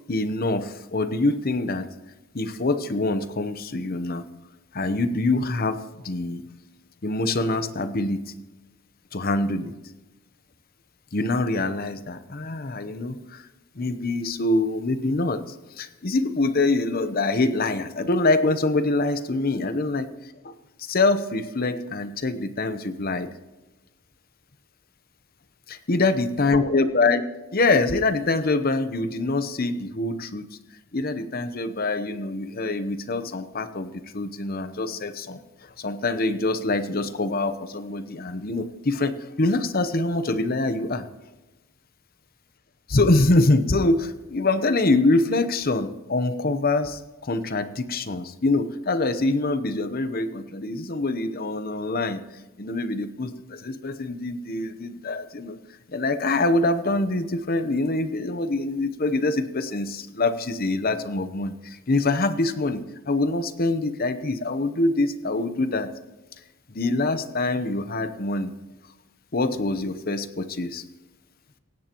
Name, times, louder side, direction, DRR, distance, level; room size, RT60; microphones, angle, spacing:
voice 1, 0.1-1.9 2.3-4.2 4.7-5.8 6.0-6.4 7.0-8.3 9.1-9.7 11.1-13.4 13.8-20.1 20.4-20.5 20.8-23.3 25.7-27.2 27.5-30.5 30.9-41.1 42.9-52.2 52.6-55.6 55.9-65.9 66.7-68.5 69.3-70.8, left 2 dB, 45° left, 11 dB, 0.8 m, -25 dB
18.0 x 16.5 x 3.0 m, 1.1 s
head